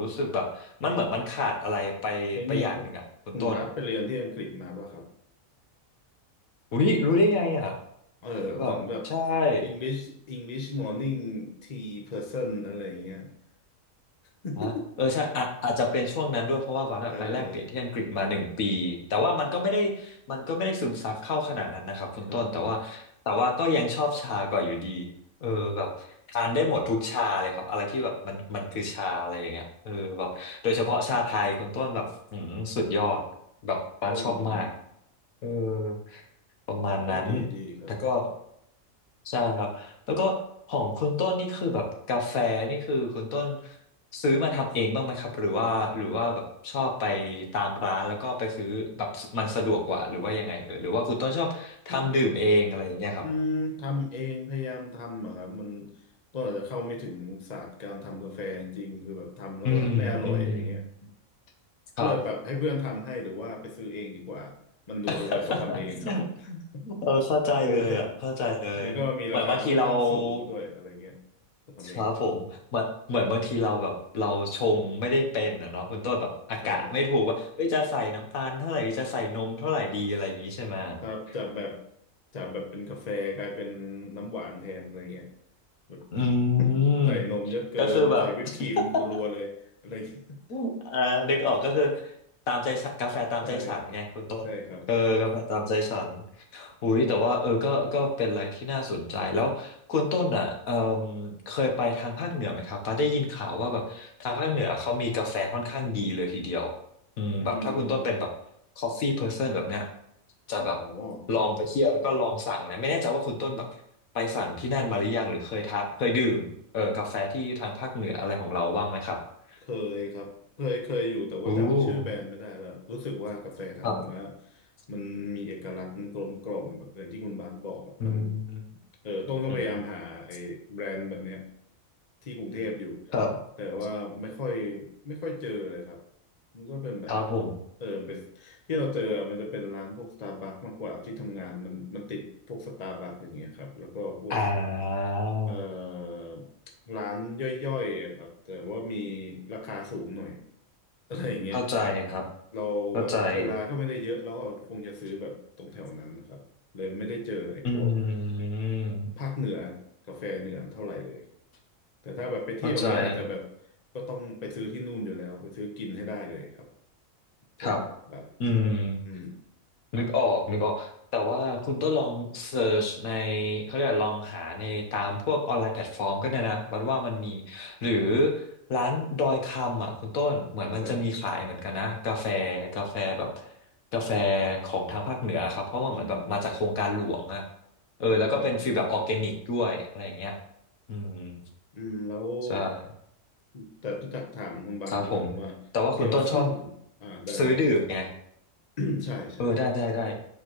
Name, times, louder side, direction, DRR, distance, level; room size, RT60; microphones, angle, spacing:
voice 1, 0.0-3.0 3.3-3.6 6.7-7.8 8.6-8.7 9.0-9.6 14.6-14.7 15.0-25.1 25.4-32.0 32.3-33.2 33.6-34.7 35.4-36.2 36.7-37.4 37.9-38.3 39.2-40.4 40.7-43.8 44.1-53.2 59.6-60.8 62.0-62.1 65.1-65.4 65.7-69.0 69.3-70.4 71.8-81.0 86.1-87.2 87.8-88.2 90.5-92.1 92.5-94.5 94.9-96.2 96.5-106.7 107.2-108.3 108.8-109.9 110.5-110.8 111.3-113.7 114.1-116.4 116.7-119.2 119.5-119.6 121.5-122.1 123.8-124.0 128.0-128.6 129.5-129.6 133.1-133.3 137.1-137.5 144.3-145.6 151.5-152.2 152.9-153.4 157.6-159.1 162.6-163.2 167.6-167.8 168.4-169.0 169.9-183.5 183.9-187.4 188.0-190.3 190.9-191.4 192.5-192.8 194.9-195.3 195.7-196.4 197.3-198.1 199.4-200.2, left 3 dB, 85° left, 3 dB, 1.4 m, -28 dB
voice 2, 2.3-2.9 3.3-5.1 8.2-9.1 9.6-13.3 14.4-14.9 17.1-17.7 22.3-22.4 34.0-34.7 37.0-37.9 51.9-52.2 53.2-55.9 56.3-60.8 62.0-64.5 64.9-66.9 67.6-68.1 68.7-71.2 71.8-72.1 76.6-76.9 81.0-81.8 82.3-85.3 85.9-86.3 86.6-86.7 87.1-89.5 89.8-90.4 93.4-93.8 94.4-94.8 107.4-108.1 110.7-111.2 119.7-120.3 120.6-124.6 124.9-128.3 129.0-131.4 132.2-133.0 133.6-136.0 136.5-137.1 137.8-144.4 145.5-146.5 146.9-150.4 151.1-151.6 152.5-156.4 156.7-157.9 159.2-159.8 160.1-161.2 162.0-163.4 163.9-166.7 167.6-167.8 168.1-168.2 169.1-169.3 180.8-181.0 185.9-186.4 188.3-188.5 191.7-192.6 193.5-195.6 196.0-196.7 197.0-197.6 198.8-199.6, left 3 dB, 35° left, 2 dB, 0.9 m, -34 dB
6.9 x 4.5 x 3.0 m, 0.72 s
omnidirectional pair, 1.4 m